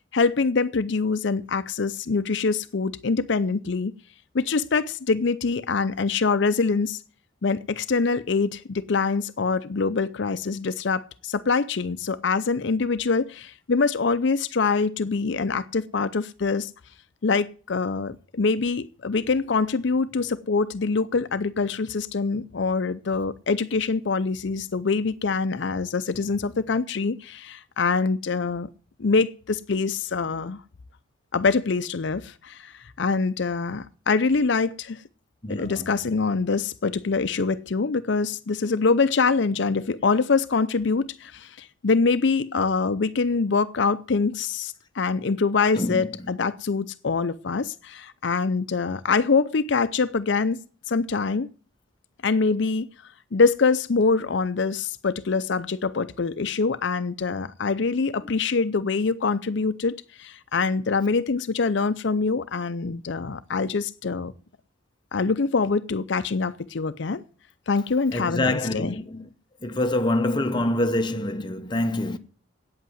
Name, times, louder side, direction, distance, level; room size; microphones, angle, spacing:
voice 1, 0.1-3.9 4.3-7.0 7.4-16.7 17.2-28.7 29.0-30.6 31.3-35.0 35.5-50.6 50.9-51.5 52.2-52.9 53.3-64.3 65.1-67.2 67.7-68.9, left 4 dB, 60° left, 0.5 m, -24 dB
voice 2, 35.4-35.9 45.7-46.3 58.2-58.3 68.1-69.3 69.6-72.2, left 1 dB, 20° left, 0.8 m, -26 dB
8.8 x 8.3 x 9.2 m
head